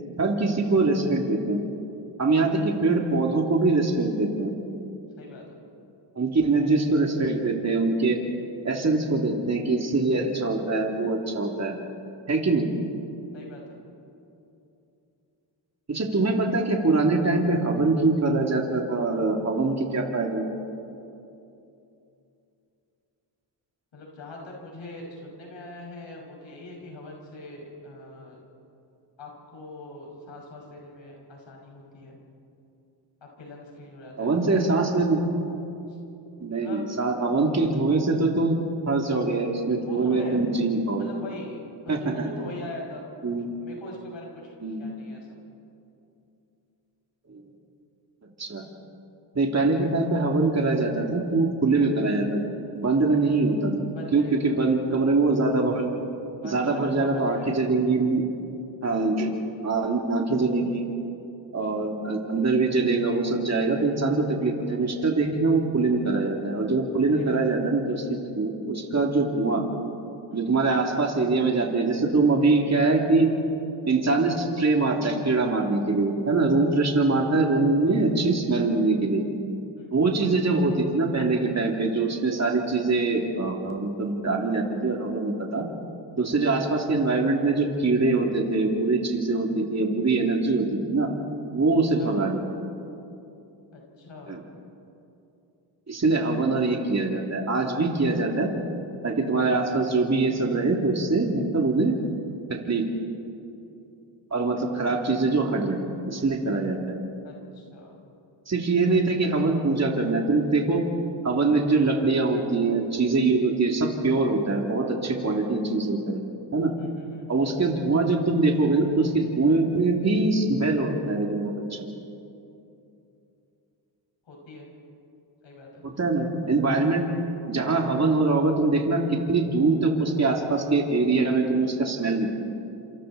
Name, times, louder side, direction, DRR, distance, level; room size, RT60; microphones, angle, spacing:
voice 1, 0.2-1.6 2.2-4.5 6.2-8.2 8.6-11.8 12.3-12.7 15.9-20.5 34.2-35.2 36.4-38.6 38.8-41.1 41.9-42.3 43.2-43.5 44.6-44.9 47.3-47.4 48.4-48.6 49.3-53.9 54.1-55.9 56.4-58.2 58.8-59.3 59.6-60.8 61.5-69.6 70.3-73.3 73.8-79.2 79.9-85.7 86.2-91.1 91.5-92.4 94.3-94.4 95.9-98.5 99.0-102.0 102.5-102.9 104.3-105.8 106.1-107.0 108.5-110.8 111.2-116.2 116.5-116.7 117.3-121.9 125.8-127.0 127.5-132.3, right 3 dB, 35° right, 1 dB, 3.1 m, -23 dB
voice 2, 5.2-5.6 13.3-13.8 23.9-28.4 29.2-32.2 33.4-34.8 36.6-36.8 39.7-43.1 43.6-44.5 44.8-45.4 53.1-53.2 53.9-54.4 56.4-57.6 67.1-67.6 70.3-70.5 79.7-79.9 92.0-92.3 93.7-94.4 107.2-108.0 116.8-117.4 124.3-124.7 125.4-125.8, left 2 dB, 70° left, -1 dB, 5.8 m, -42 dB
27.5 x 26.5 x 4.3 m, 2.7 s
cardioid pair, 75°, 47 cm